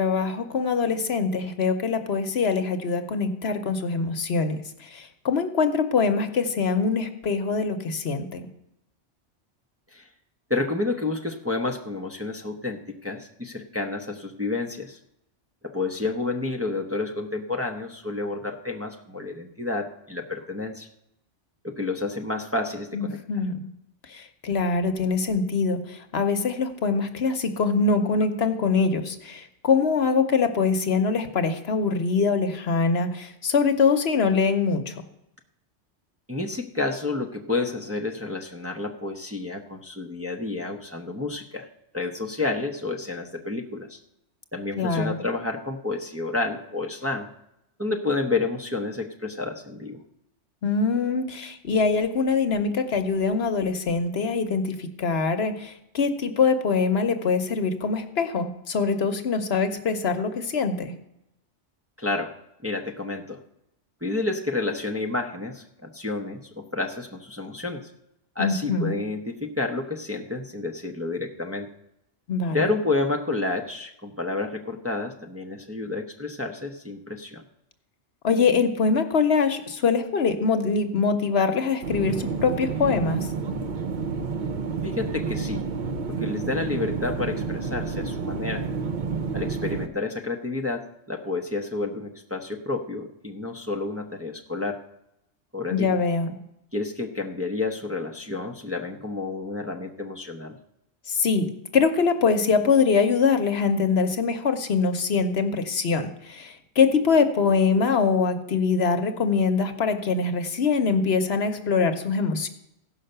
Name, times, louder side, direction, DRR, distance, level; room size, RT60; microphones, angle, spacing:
voice 1, 0.0-8.5 22.9-23.7 24.1-34.9 44.8-45.2 50.6-60.9 68.4-69.0 72.3-72.6 78.2-83.3 95.7-96.3 101.1-101.5 101.7-112.5, left 5 dB, 60° left, 8 dB, 1.1 m, -23 dB
voice 2, 10.5-15.0 15.6-20.9 21.6-23.2 36.3-41.7 41.9-44.0 44.5-47.3 47.8-50.0 62.0-62.3 62.6-63.4 64.0-67.9 68.3-71.7 72.5-77.4 84.8-85.6 86.1-88.7 89.3-94.8 95.5-96.0 96.7-100.6, left 3 dB, 15° right, 2 dB, 0.8 m, -30 dB
sound 1, 81.8-89.9, right 5 dB, 45° right, 0.8 m, -30 dB
15.5 x 5.7 x 6.6 m, 0.83 s
omnidirectional pair, 1.2 m